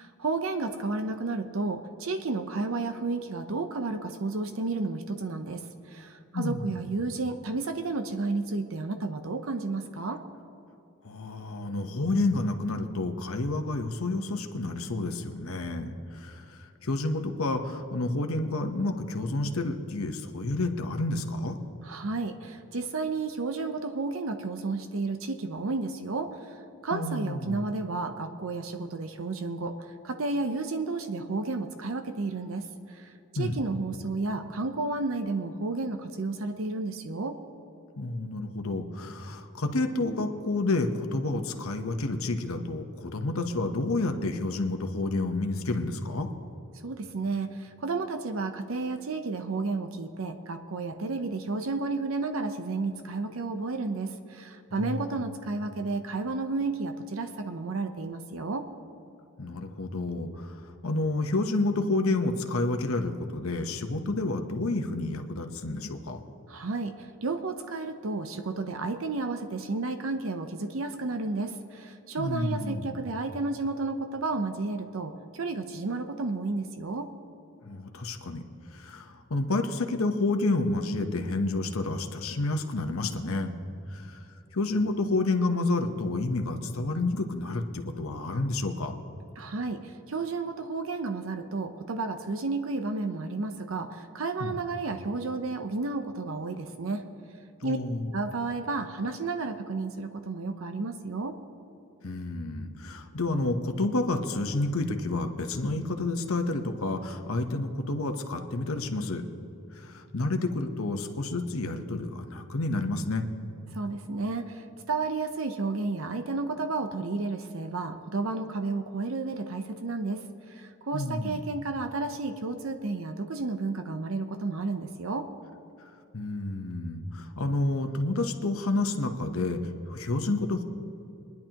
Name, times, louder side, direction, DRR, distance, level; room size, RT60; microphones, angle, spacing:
voice 1, 0.0-10.2 21.8-26.6 26.8-37.4 46.8-58.6 66.5-77.1 89.4-97.0 97.6-97.8 98.1-101.3 113.7-125.3, right 3 dB, 70° right, 8 dB, 0.7 m, -32 dB
voice 2, 6.3-6.9 11.0-21.6 26.9-27.6 33.4-33.6 37.9-46.3 54.7-55.2 59.4-66.2 72.2-73.0 77.6-78.4 78.7-83.5 83.9-84.2 84.5-88.9 94.4-94.6 97.6-98.1 102.0-109.2 109.7-113.3 120.9-121.4 126.1-130.6, left 2 dB, 80° left, 5 dB, 1.0 m, -30 dB
23.0 x 10.5 x 2.9 m, 2.8 s
head